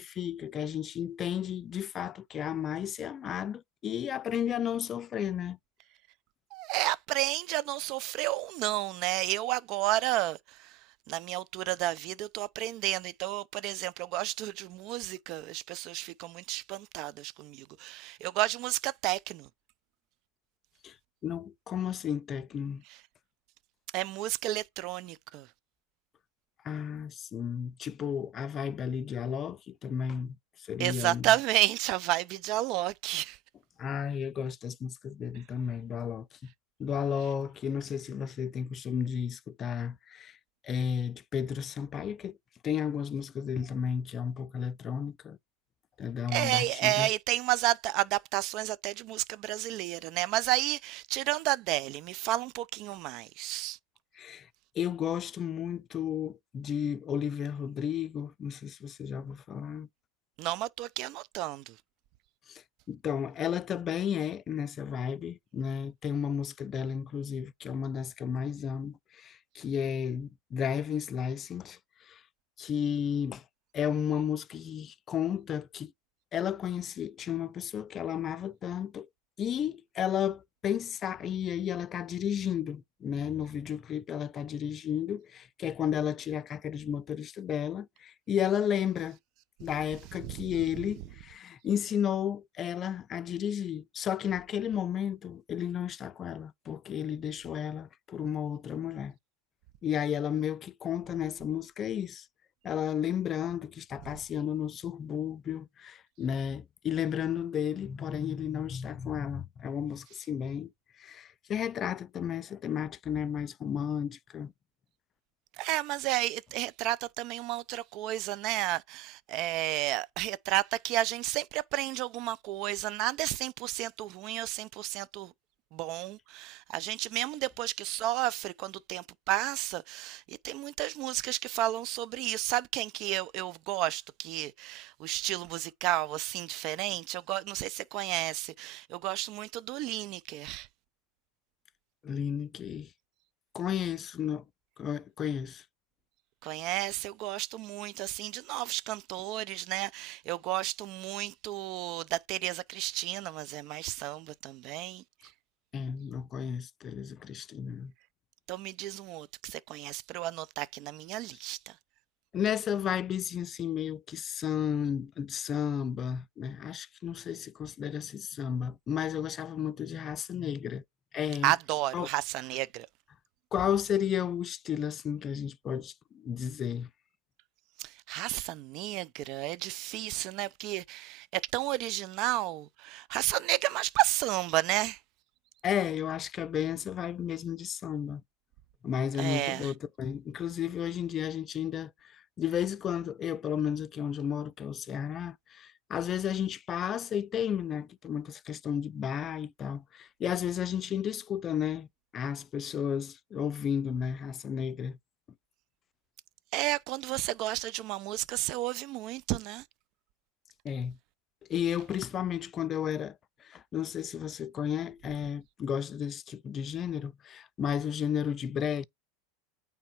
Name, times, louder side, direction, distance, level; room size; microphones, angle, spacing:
voice 1, 0.0-5.6 20.8-20.9 21.2-22.8 26.6-31.2 33.8-36.3 36.8-40.4 40.6-42.4 42.6-45.4 46.0-47.1 54.1-54.5 54.8-59.9 62.5-62.6 62.9-71.8 72.0-72.2 72.6-73.4 73.7-75.9 76.3-79.1 79.4-89.2 89.6-99.1 99.8-102.2 102.6-110.7 111.0-114.5 142.0-142.9 143.5-144.5 144.8-145.6 155.7-157.9 162.3-170.8 171.1-171.5 171.9-172.1 173.5-176.9 185.6-188.2 188.8-201.9 202.1-205.0 210.6-211.0 211.5-218.9, left 8 dB, 30° left, 0.5 m, -33 dB
voice 2, 6.5-10.8 11.1-19.5 23.9-25.5 30.8-33.4 46.3-53.8 60.4-61.8 90.3-90.4 115.6-125.3 125.7-140.7 146.4-155.0 158.5-161.7 171.4-172.9 177.8-185.0 189.2-189.7 206.5-209.6, right 16 dB, 50° right, 0.5 m, -32 dB
8.7 x 3.4 x 4.4 m
supercardioid pair, 135°, 0 cm